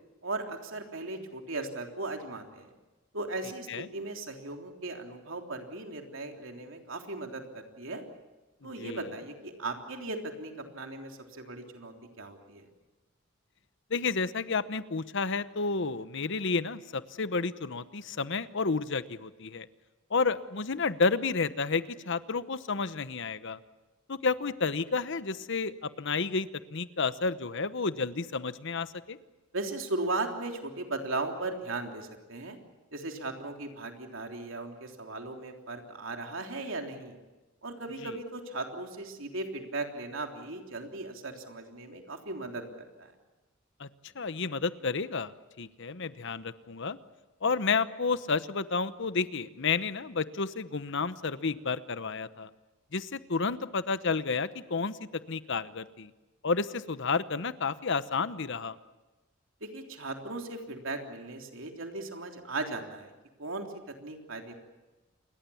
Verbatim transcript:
और अक्सर पहले छोटे स्तर को आजमाते हैं। तो ठीक ऐसी है। स्थिति में सहयोगों के अनुभव पर भी निर्णय लेने में काफ़ी मदद करती है। तो ये जी। बताइए कि आपके लिए तकनीक अपनाने में सबसे बड़ी चुनौती क्या होती है? देखिए, जैसा कि आपने पूछा है तो मेरे लिए ना सबसे बड़ी चुनौती समय और ऊर्जा की होती है और मुझे ना डर भी रहता है कि छात्रों को समझ नहीं आएगा। तो क्या कोई तरीका है जिससे अपनाई गई तकनीक का असर जो है वो जल्दी समझ में आ सके? वैसे शुरुआत में छोटे बदलावों पर ध्यान दे सकते हैं, जैसे छात्रों की भागीदारी या उनके सवालों में फ़र्क आ रहा है या नहीं। और जी। कभी-कभी तो छात्रों से सीधे फीडबैक लेना भी जल्दी असर समझने में काफ़ी मदद करता है। अच्छा, ये मदद करेगा। ठीक है, मैं ध्यान रखूँगा। और मैं आपको सच बताऊँ तो देखिए, मैंने ना बच्चों से गुमनाम सर्वे एक बार करवाया था, जिससे तुरंत पता चल गया कि कौन-सी तकनीक कारगर थी और इससे सुधार करना काफ़ी आसान भी रहा। देखिए, छात्रों से फीडबैक मिलने से जल्दी समझ आ जाता है कि कौन सी तकनीक फ़ायदेमंद है।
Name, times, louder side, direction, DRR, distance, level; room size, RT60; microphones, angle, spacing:
voice 1, 0.2-2.7 3.1-8.0 8.6-12.7 29.5-32.6 32.9-37.2 37.6-43.1 59.6-63.1 63.4-64.5, right 2 dB, 65° right, 3 dB, 3.5 m, -37 dB
voice 2, 8.6-9.1 13.9-19.7 20.1-23.6 24.1-29.2 38.0-38.1 43.8-43.9 44.1-47.0 47.4-52.5 52.9-56.1 56.4-58.8, left 4 dB, 60° left, 14 dB, 1.0 m, -31 dB
28.5 x 21.5 x 7.2 m, 1.2 s
head